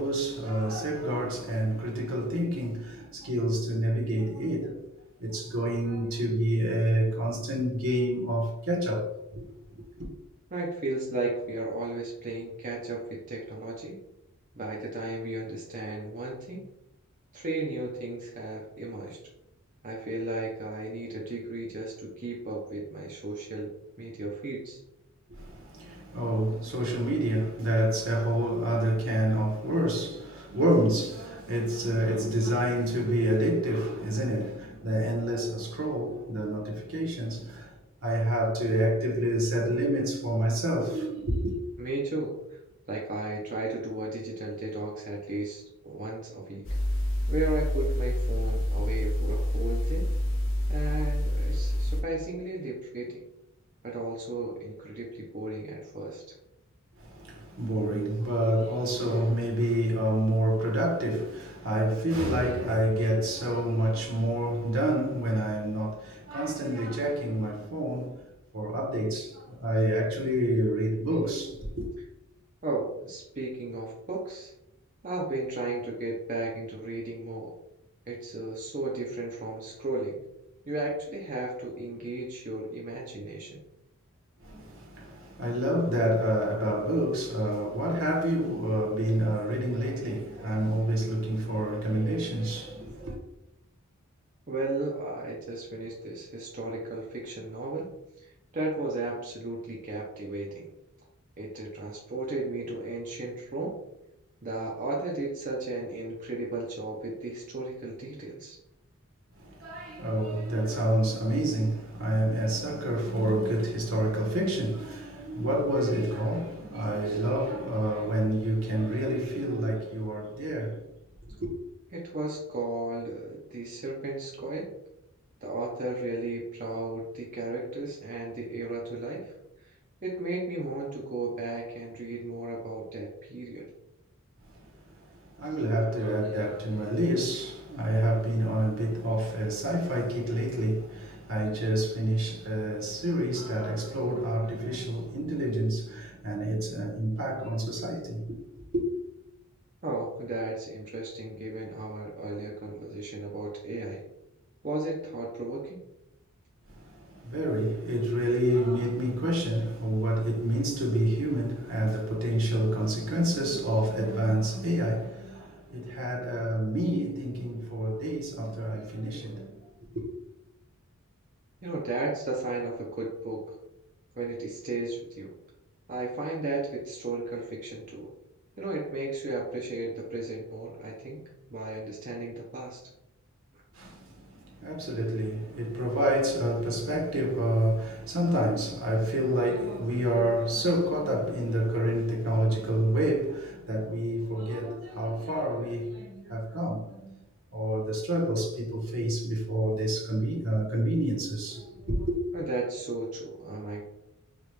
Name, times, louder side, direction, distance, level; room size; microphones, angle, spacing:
voice 1, 0.0-4.8 5.2-9.5 10.0-10.1 25.3-37.7 38.0-41.6 57.0-71.9 84.4-93.2 109.3-120.8 121.3-121.5 134.5-148.8 156.7-169.7 169.9-170.0 183.7-197.1 197.5-202.2, right 1 dB, 70° right, 1.2 m, -28 dB
voice 2, 10.5-14.0 14.6-16.6 17.3-19.2 19.8-23.7 24.0-24.8 41.8-42.6 42.9-46.6 47.3-50.1 50.7-53.2 53.8-56.2 72.6-74.5 75.0-77.5 78.1-80.2 80.7-83.6 94.5-97.9 98.2-100.7 101.4-103.8 104.4-108.6 121.9-124.7 125.4-129.3 129.6-129.7 130.0-133.6 149.8-154.0 154.6-155.8 171.6-173.5 174.1-175.3 175.9-178.1 178.6-181.2 181.5-182.8 202.3-203.8, right 2 dB, 35° right, 0.6 m, -34 dB
sound 1, 46.6-52.0, left 1 dB, 60° left, 1.0 m, -27 dB
5.0 x 2.4 x 3.1 m
head